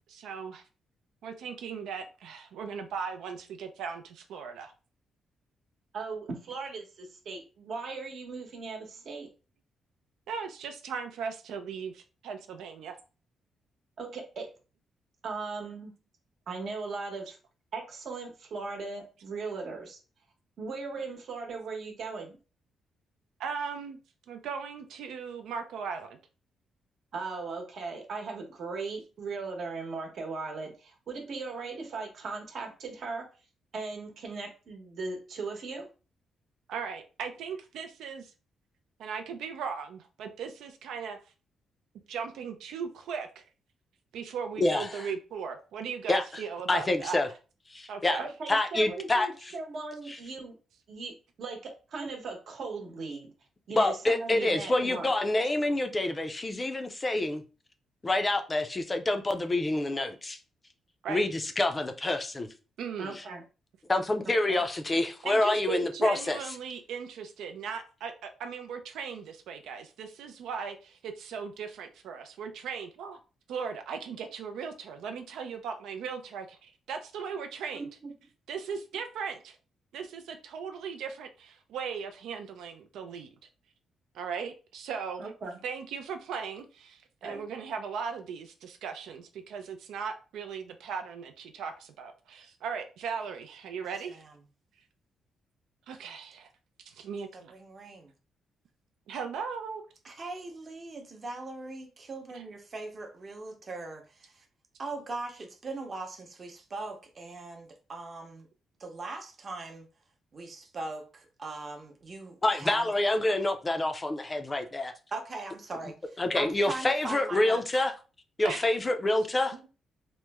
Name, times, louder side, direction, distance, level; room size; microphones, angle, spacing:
voice 1, 0.1-0.6 1.2-4.7 10.3-13.0 23.4-24.0 24.3-26.2 36.7-38.3 39.0-41.2 42.1-43.4 44.1-47.2 47.9-48.3 61.0-61.2 62.8-63.2 65.2-73.2 73.5-77.8 78.5-79.6 79.9-83.3 84.1-85.3 85.6-94.2 95.9-96.5 96.9-97.5 99.1-99.8 102.3-102.4 118.4-118.7, right 6 dB, 90° right, 0.3 m, -38 dB
voice 2, 5.9-9.3 14.0-14.5 15.2-15.9 16.5-17.4 17.7-20.0 20.6-22.4 27.1-33.3 33.7-35.9 48.2-50.6 50.9-53.3 53.7-55.1 63.0-63.4 64.5-64.6 78.0-78.1 85.2-85.5 87.2-87.4, right 4 dB, 60° right, 0.9 m, -38 dB
voice 3, 44.6-45.1 46.1-46.2 46.7-47.3 47.7-48.2 48.5-49.5 53.8-57.4 58.0-60.4 61.1-62.5 63.2-63.3 63.9-66.4 112.4-114.9 116.2-117.9 118.4-119.6, left 2 dB, 20° left, 0.4 m, -27 dB
voice 4, 93.9-94.4 97.3-98.1 100.0-104.5 104.8-108.5 108.8-109.9 110.3-112.9 115.1-117.6, right 3 dB, 35° right, 0.7 m, -40 dB
2.9 x 2.0 x 3.4 m
cardioid pair, 115°, 0 cm